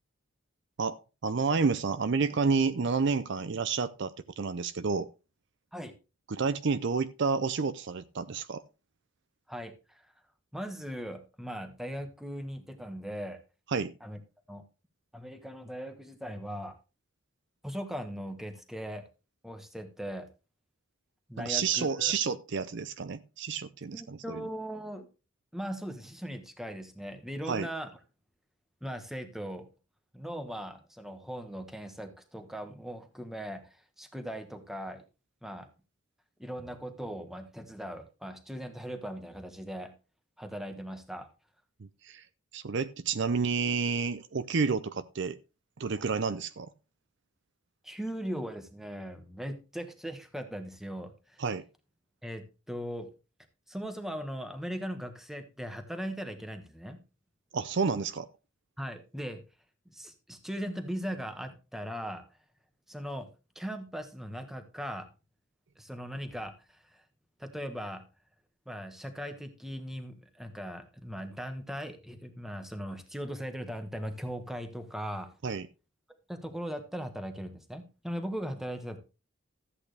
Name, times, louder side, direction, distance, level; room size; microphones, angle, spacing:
voice 1, 1.2-5.1 6.3-8.6 13.7-13.9 21.4-24.4 27.5-27.7 42.0-42.2 42.5-45.4 45.8-46.7 51.4-51.6 57.5-58.3 75.4-75.7, right 5 dB, 55° right, 0.5 m, -30 dB
voice 2, 9.5-10.1 10.5-13.4 14.0-14.2 14.5-14.6 15.1-16.7 17.6-19.1 19.4-20.3 21.3-22.1 23.9-25.1 25.5-27.9 28.8-29.7 30.1-35.0 35.4-35.7 36.4-39.9 40.4-41.3 47.8-51.4 52.2-53.1 53.7-57.0 58.8-59.4 59.8-62.2 62.9-63.3 63.5-65.1 65.8-67.0 67.4-68.0 68.7-75.3 76.3-79.0, equal, ahead, 1.3 m, -39 dB
13.5 x 8.4 x 3.4 m
head